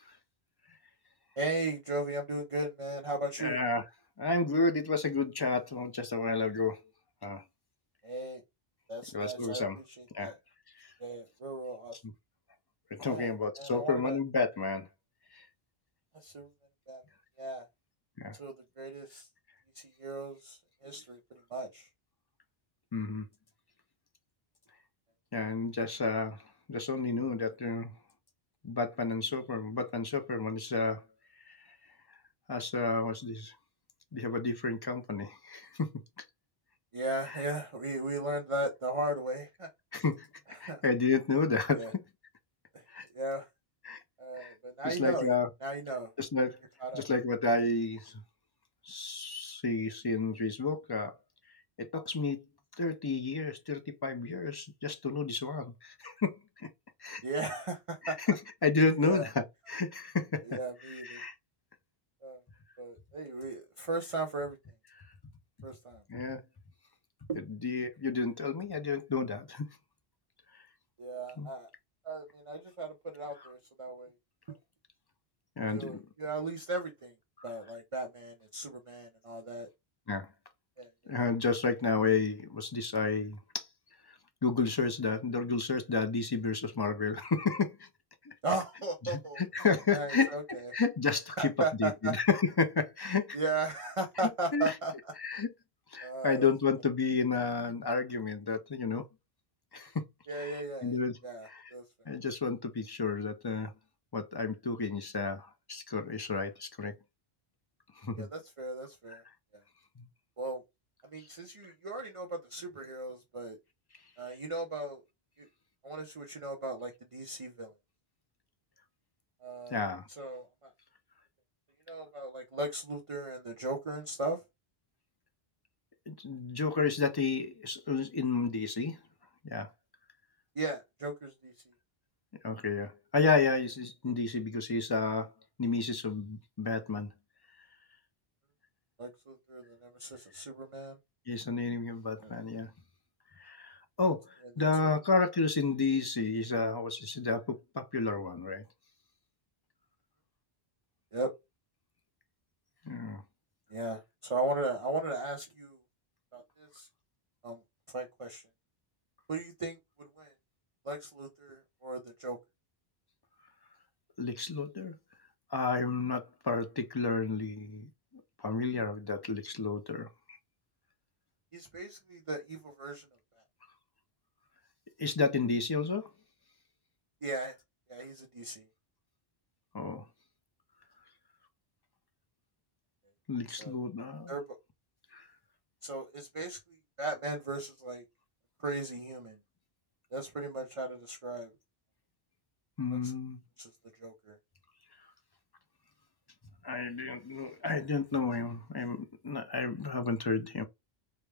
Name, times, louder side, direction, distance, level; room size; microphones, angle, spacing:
voice 1, 1.4-3.6 8.0-8.4 8.9-10.4 11.0-12.0 13.0-14.2 16.1-16.5 16.9-17.0 17.4-17.7 18.4-19.3 19.7-21.2 21.5-21.9 36.9-39.7 40.5-40.8 41.7-41.9 42.7-42.8 43.1-43.5 44.2-45.4 45.6-46.1 46.8-47.0 57.2-58.2 59.0-59.3 60.4-61.2 62.2-62.4 62.8-64.6 65.6-66.0 67.3-67.4 71.0-71.7 72.0-74.1 74.5-74.6 75.7-77.1 77.4-79.7 80.8-80.9 88.4-89.4 89.9-90.7 91.4-92.1 93.3-94.9 96.0-96.5 100.3-101.8 108.2-109.2 110.4-110.6 111.0-113.6 114.2-115.0 115.4-115.5 115.8-117.7 119.4-119.8 120.2-120.7 121.9-124.4 130.6-131.5 139.0-141.0 142.2-142.3 144.6-145.0 151.1-151.3 153.7-155.8 156.3-156.9 157.4-157.6 157.9-158.4 159.3-160.3 160.8-162.4 171.5-173.1 177.2-177.5 177.9-178.7 183.5-183.8 184.3-184.6 185.8-188.0 188.6-189.4 190.1-191.5 192.9-193.1 193.6-193.7 194.0-194.4, right 2 dB, 35° right, 0.7 m, -37 dB
voice 2, 3.4-3.8 4.2-6.8 7.2-7.4 9.1-9.8 10.1-10.3 10.8-10.9 12.0-12.1 12.9-14.9 15.4-15.5 18.2-18.3 22.9-23.2 25.3-26.4 26.7-27.9 28.6-31.0 32.5-33.5 34.1-35.9 37.3-37.4 39.9-40.3 40.6-41.9 42.9-43.0 43.9-44.0 44.4-44.5 44.8-45.5 46.2-46.6 46.9-48.2 48.8-51.1 51.8-52.4 52.8-56.4 56.6-56.7 57.0-57.2 58.0-58.4 58.6-61.3 66.1-66.4 67.6-69.7 71.4-71.5 75.6-76.0 80.1-80.3 81.1-83.7 84.4-87.9 88.3-88.4 89.0-91.5 91.8-93.4 94.5-94.7 95.2-95.5 95.9-99.1 99.7-100.0 100.4-100.5 100.8-101.2 101.5-101.7 102.1-103.7 104.1-106.9 108.0-108.3 119.7-120.0 126.1-129.0 129.4-129.7 132.4-135.3 135.6-137.1 141.3-142.7 143.4-148.6 152.9-153.2 164.2-164.9 165.5-167.9 168.4-170.1 175.0-176.1 179.7-180.0 183.3-184.3 185.1-185.2 192.8-193.4 196.6-200.6, left 4 dB, 35° left, 0.4 m, -31 dB
4.7 x 2.2 x 3.3 m
omnidirectional pair, 1.0 m